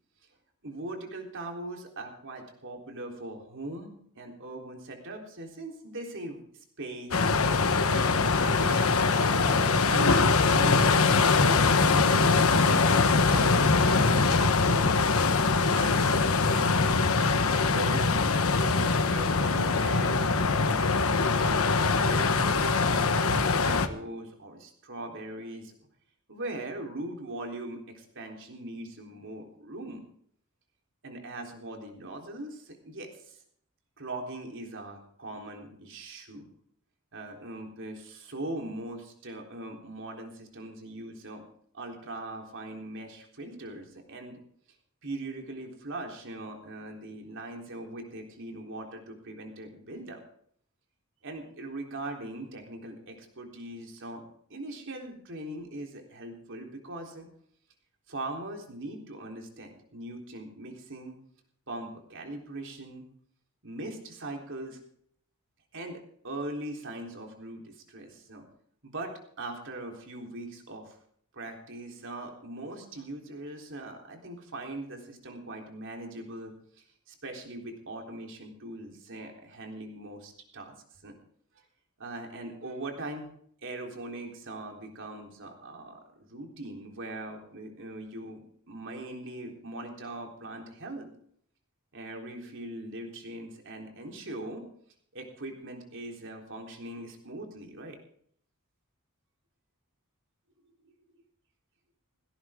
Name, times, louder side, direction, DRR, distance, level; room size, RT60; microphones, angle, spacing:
voice 1, 0.6-7.2 7.9-9.0 9.4-13.0 13.3-16.2 17.7-25.7 26.3-30.0 31.0-33.4 34.0-36.5 37.1-41.4 41.7-44.4 45.0-50.2 51.2-57.3 58.1-61.1 61.7-63.0 63.6-64.8 65.7-68.4 68.8-71.0 71.3-80.7 81.0-81.2 81.6-81.7 82.0-83.3 83.6-91.1 91.9-94.6 95.1-98.0, right 2 dB, 60° right, 2 dB, 3.8 m, -41 dB
sound 1, 7.1-23.9, left 4 dB, 70° left, 1.2 m, -23 dB
17.5 x 17.0 x 3.7 m, 0.64 s
head